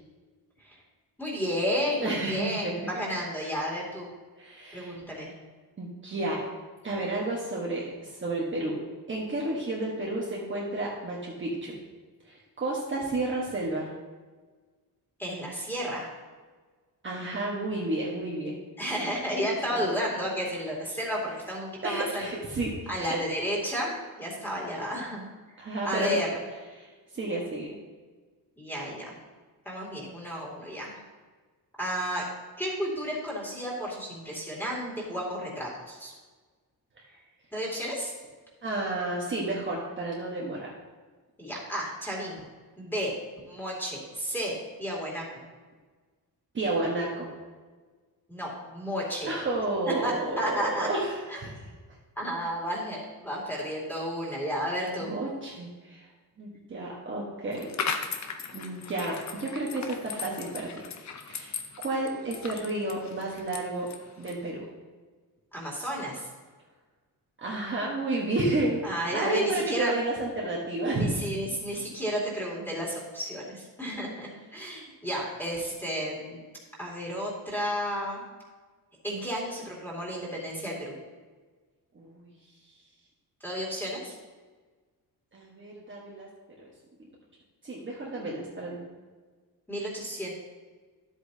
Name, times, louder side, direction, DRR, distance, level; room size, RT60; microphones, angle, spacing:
voice 1, 1.2-4.1 4.7-5.3 15.2-16.1 18.8-22.3 22.9-25.2 25.8-26.3 28.6-29.2 29.6-30.9 31.8-32.3 32.6-36.1 37.5-38.1 41.4-42.5 42.8-43.1 43.5-45.4 48.3-49.3 50.0-50.9 51.3-51.4 52.2-55.2 65.5-66.3 68.8-70.0 70.9-76.4 76.8-78.2 79.0-80.9 83.4-84.1 89.7-90.3, equal, 5° left, -4 dB, 2.5 m, -32 dB
voice 2, 2.0-2.9 4.4-4.9 5.8-6.4 6.8-8.8 9.1-11.7 12.3-13.9 17.0-18.6 19.7-19.9 21.8-22.7 23.0-23.2 25.6-26.2 26.7-27.8 38.6-40.7 46.5-47.3 49.2-51.5 55.0-56.1 56.4-57.7 58.5-60.7 61.3-63.9 64.2-64.7 67.4-71.1 81.9-82.3 85.3-86.3 86.6-86.7 87.6-88.8, right 2 dB, 30° right, -4 dB, 1.3 m, -31 dB
sound 1, 57.5-64.5, left 6 dB, 45° left, 0.8 m, -37 dB
12.5 x 8.2 x 2.8 m, 1.4 s
wide cardioid pair, 175°, 39 cm